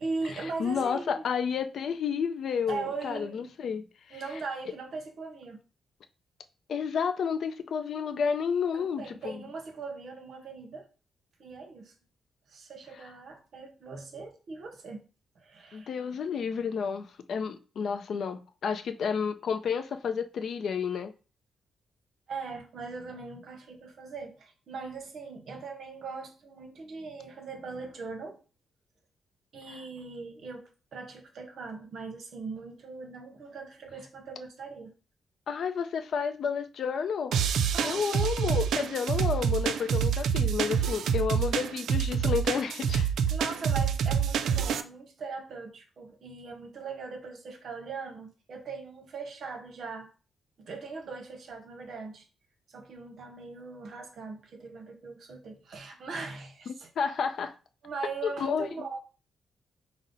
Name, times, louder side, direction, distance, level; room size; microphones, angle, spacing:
voice 1, 0.0-1.3 2.7-3.5 4.1-5.6 8.7-10.9 11.4-11.9 12.5-15.1 15.4-15.9 22.3-28.4 29.5-34.9 37.6-38.2 43.3-50.1 50.6-52.3 52.7-56.9 57.8-59.0, right 4 dB, 55° right, 0.9 m, -40 dB
voice 2, 0.6-4.2 6.7-9.4 15.7-21.1 35.5-37.4 37.8-43.1 56.7-57.5 58.2-58.7, left 6 dB, 60° left, 0.4 m, -31 dB
sound 1, 37.3-44.8, right 7 dB, 80° right, 0.3 m, -27 dB
5.4 x 2.0 x 3.8 m
wide cardioid pair, 145°, 0 cm